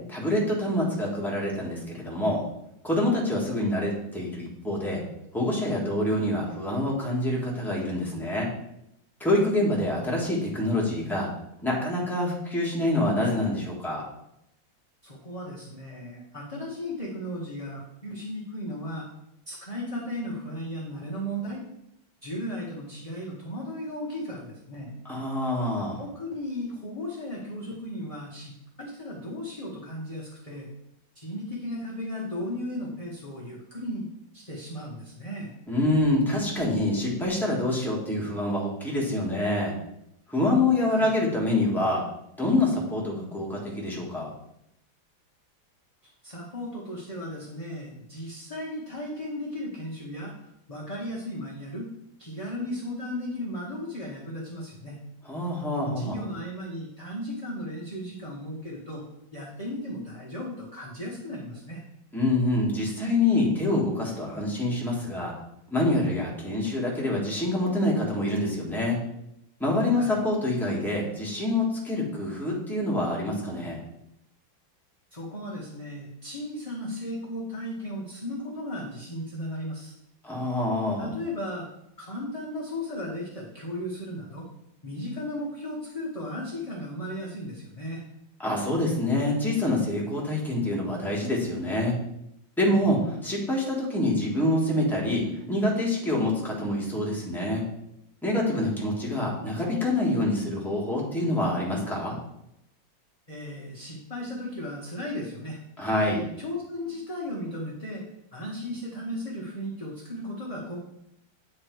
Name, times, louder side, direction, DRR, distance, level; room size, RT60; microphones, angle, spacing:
voice 1, 0.1-2.4 2.8-5.0 5.3-8.5 9.2-11.3 11.6-14.0 25.0-26.0 35.7-39.7 40.3-42.0 42.4-44.3 55.2-56.2 62.1-65.3 65.7-69.0 69.6-73.8 80.2-81.1 88.4-91.9 92.6-97.6 98.2-102.2 105.8-106.3, left 1 dB, ahead, -4 dB, 1.3 m, -26 dB
voice 2, 15.0-19.1 19.5-21.6 22.2-24.9 26.0-30.7 31.1-35.5 40.9-41.2 46.2-50.3 50.7-51.9 52.2-55.0 55.9-59.0 59.3-61.8 70.0-70.1 75.1-80.0 81.0-81.7 82.0-84.5 84.8-88.0 92.7-92.8 98.5-98.7 103.3-105.6 106.4-108.0 108.3-110.8, left 1 dB, 30° left, -5 dB, 0.8 m, -35 dB
8.8 x 3.2 x 4.6 m, 0.81 s
omnidirectional pair, 2.1 m